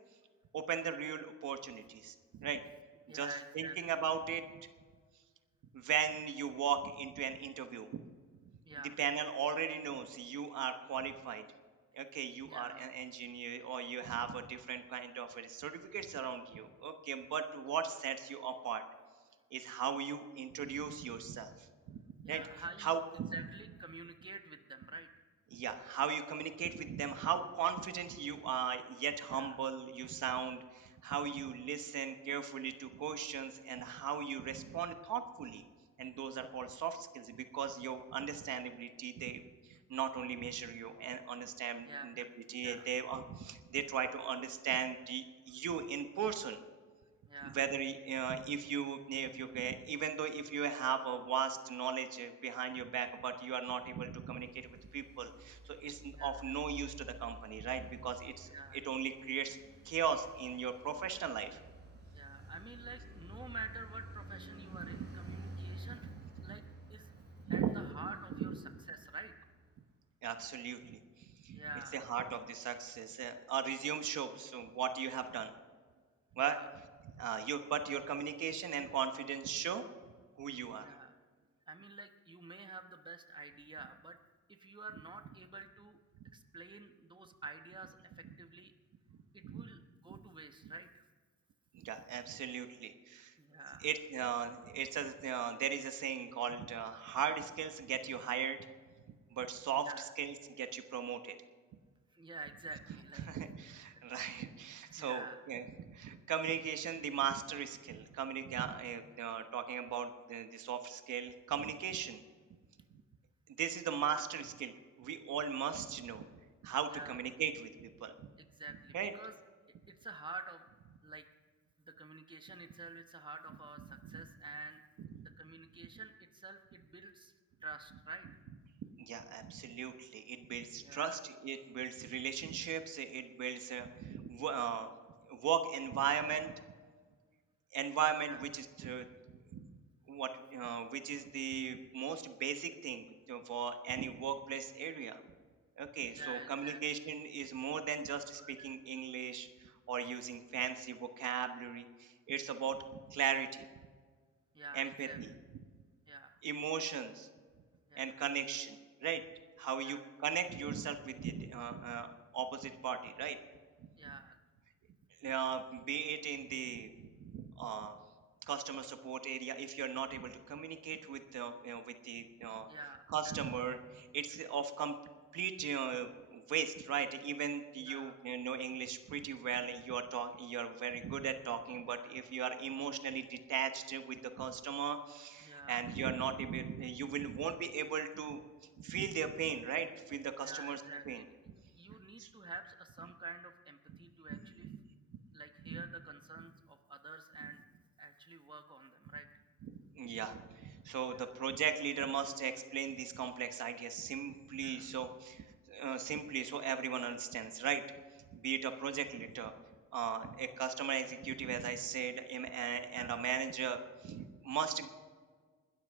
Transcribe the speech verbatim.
open the real opportunities, right? Yeah, Just thinking exactly. about it, when you walk into an interview, the Yeah, panel already knows you are qualified. Okay, you are yeah, an engineer or you have a different kind of uh, certificates around you. Okay, but what sets you apart is how you introduce yourself, right? yeah. How you How, exactly communicate with them, right? yeah, how you communicate with them, how confident you are yet Yeah, humble you sound, how you listen carefully to questions, and how you respond thoughtfully. And those are all soft skills, because your understandability, they not only measure your an yeah, understandability, yeah, they uh, they try to understand the, you in person. yeah, Whether uh, if you if you ca- even though if you have a vast knowledge uh, behind your back, but you are not able to communicate with people, so it's n- of yeah, no use to the company, right? Because it's yeah. it only creates chaos in your professional life. Yeah, I mean, like, no matter what profession you are in, communication, like, is at the heart of your success, right? Absolutely, it's the Yeah, heart of the success. Uh, a resume shows uh, what you have done, but yeah, uh, your but your communication and confidence show who you are. yeah. I mean, like, you may have the best idea, but if you are not able to explain those ideas effectively, it will go to waste, right? Yeah, absolutely. Yeah, It's uh, it's a uh, there is a saying called uh, hard skills get you hired, but soft yeah, skills get you promoted. yeah, exactly. Like, Right. So yeah, yeah, communication, the master skill. Communica- uh, uh, talking about the, the soft skill, communication. This is the master skill. We all must know how to yeah, communicate with people. exactly. Right. Because i- it's a heart of, like, the communication itself, it's a heart of our success, and the communication itself, it builds trust, right? Yeah, absolutely. It builds Yeah, trust, it builds relationships, it builds a wo- uh, work environment, environment yeah, which is uh, what uh, which is the most basic thing to- for any workplace area. Okay, so yeah, exactly. communication is more than just speaking English or using fancy vocabulary. It's about clarity, Yeah, empathy, exactly. Yeah, emotions, and yeah, connection, right? How you yeah, connect yourself with the uh, uh, opposite party, right? yeah, Uh, be it in the uh, customer support area, if you're not able to communicate with the you know, with the uh, yeah, customer, it's of complete uh, waste, right? Even you, yeah, you know English pretty well, you're talk you're very good at talking, but if you are emotionally detached with the customer, yeah, and you're not able you will won't be able to feel their pain, right? Feel the yeah, customer's exactly. pain. Y- you need to have s- a, some kind of empathy to actually f- like hear the concerns of others and actually work on them, right? Yeah. So the Yeah, project leader must explain these complex ideas simply, yeah, so uh, simply so everyone understands, right? Be it a project leader, uh, a customer executive, as I said, am- a- and a yeah, manager must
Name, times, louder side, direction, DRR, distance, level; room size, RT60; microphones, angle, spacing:
voice 1, 0.5-2.6 3.1-3.3 3.5-4.4 5.7-8.0 9.0-11.4 11.9-18.8 19.5-22.4 22.8-23.3 25.5-35.6 36.0-39.4 39.7-42.1 42.5-46.6 47.5-58.5 58.8-59.6 59.8-61.6 65.3-65.4 66.5-66.6 67.5-67.7 68.4-68.5 70.2-71.0 71.4-71.6 72.1-75.5 76.4-76.6 77.2-79.8 80.4-80.9 89.4-89.6 90.1-90.2 91.7-93.3 93.8-98.6 99.3-99.9 100.2-101.3 103.2-112.2 113.6-116.3 116.6-118.3 118.9-119.1 124.0-124.2 129.0-134.9 135.3-136.5 137.7-139.1 139.5-139.7 140.1-145.2 145.8-152.8 153.1-153.7 154.7-155.3 156.4-157.3 157.9-159.2 159.6-163.4 165.2-166.9 167.2-168.0 168.5-172.7 173.1-174.9 175.3-188.4 188.8-190.8 191.1-191.2 192.2-192.3 194.3-194.8 195.7-195.8 200.0-207.8 208.3-209.5 209.9-214.9, right 8 dB, 90° right, 8 dB, 1.2 m, -38 dB
voice 2, 3.1-3.8 8.6-9.0 12.4-12.9 22.2-23.0 23.3-25.1 29.3-29.6 41.9-42.3 42.6-42.9 47.3-47.6 56.1-56.4 58.4-58.9 62.1-66.1 66.4-66.6 66.9-67.1 67.5-69.5 71.5-72.0 76.4-76.7 80.8-81.2 81.7-84.2 84.6-86.0 86.3-88.7 89.3-91.1 93.4-93.9 99.7-100.1 102.1-103.3 103.9-104.0 104.9-105.5 114.1-114.2 116.9-117.2 118.4-119.3 119.9-120.6 121.0-121.3 121.8-124.8 125.4-127.3 127.6-128.3 130.8-131.2 138.3-138.4 146.1-146.8 148.3-148.7 150.0-150.1 154.5-155.2 156.1-156.4 157.9-158.2 159.8-160.0 164.0-164.4 172.7-173.4 177.8-178.2 181.8-182.2 185.4-185.8 190.4-194.7 195.3-197.6 198.0-199.3 201.1-201.3 204.6-204.9 212.9-213.3, right 3 dB, 15° right, 7 dB, 1.1 m, -48 dB
Traffic noise roadway noise, 54.4-69.9, right 1 dB, 35° right, 4.3 m, -52 dB
20.5 x 13.0 x 3.6 m, 1.5 s
cardioid pair, 115°, 29 cm